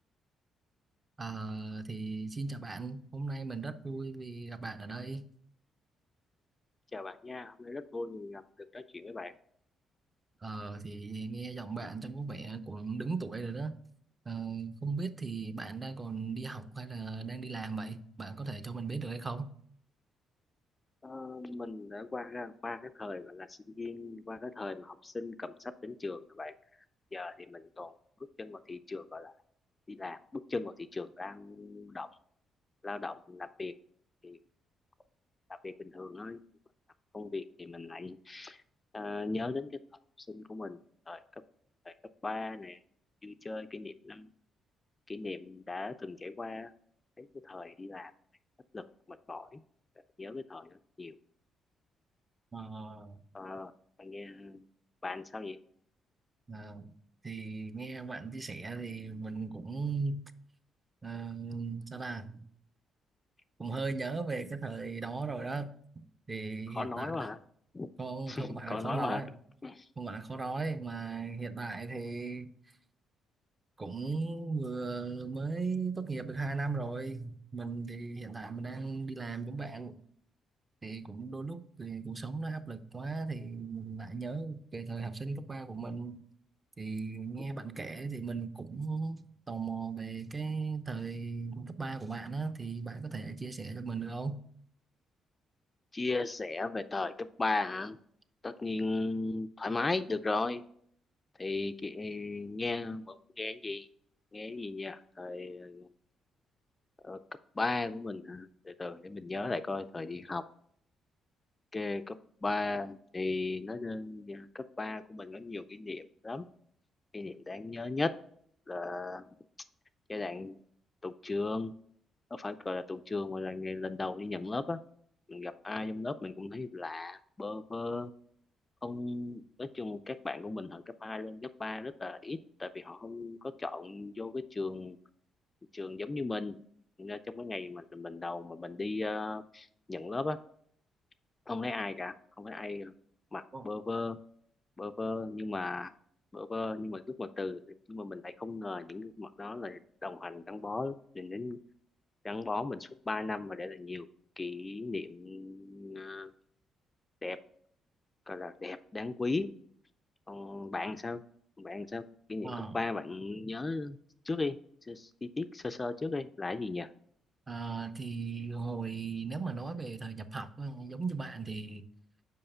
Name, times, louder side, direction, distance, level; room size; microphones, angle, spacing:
voice 1, 1.2-5.2 10.4-13.8 14.3-19.5 52.5-53.2 56.5-56.9 57.2-60.2 61.0-62.4 63.6-67.3 68.0-69.3 70.0-72.5 73.8-80.0 80.8-86.2 86.8-94.4 143.5-143.7 162.4-162.8 167.5-171.8, right 4 dB, 25° right, 0.6 m, -37 dB
voice 2, 6.9-8.4 8.7-9.3 21.0-26.5 27.1-27.9 28.4-29.3 29.9-32.1 32.8-33.7 34.2-34.4 35.5-36.4 37.1-38.6 38.9-39.7 40.2-41.2 41.9-42.0 42.2-42.8 43.2-44.3 45.1-46.7 47.2-48.1 48.7-49.6 50.2-51.2 53.3-53.7 54.0-54.6 55.0-55.6 66.7-67.4 67.7-67.9 68.3-69.2 69.6-69.9 95.9-98.0 98.4-100.6 101.4-103.9 104.3-105.9 107.0-107.2 107.5-110.4 111.7-112.1 112.4-116.5 117.1-118.1 118.7-119.2 120.1-120.6 121.0-121.7 122.3-124.8 125.3-128.1 128.8-135.0 135.7-136.6 137.0-140.4 141.5-142.9 143.3-144.2 144.8-145.9 146.3-151.6 152.2-154.1 154.4-156.3 157.2-157.4 158.3-159.5 160.3-161.2 161.6-162.0 162.3-164.0 164.3-164.6 164.8-166.9, left 3 dB, 25° left, 0.3 m, -37 dB
5.5 x 4.9 x 5.5 m
cardioid pair, 90°, 0 cm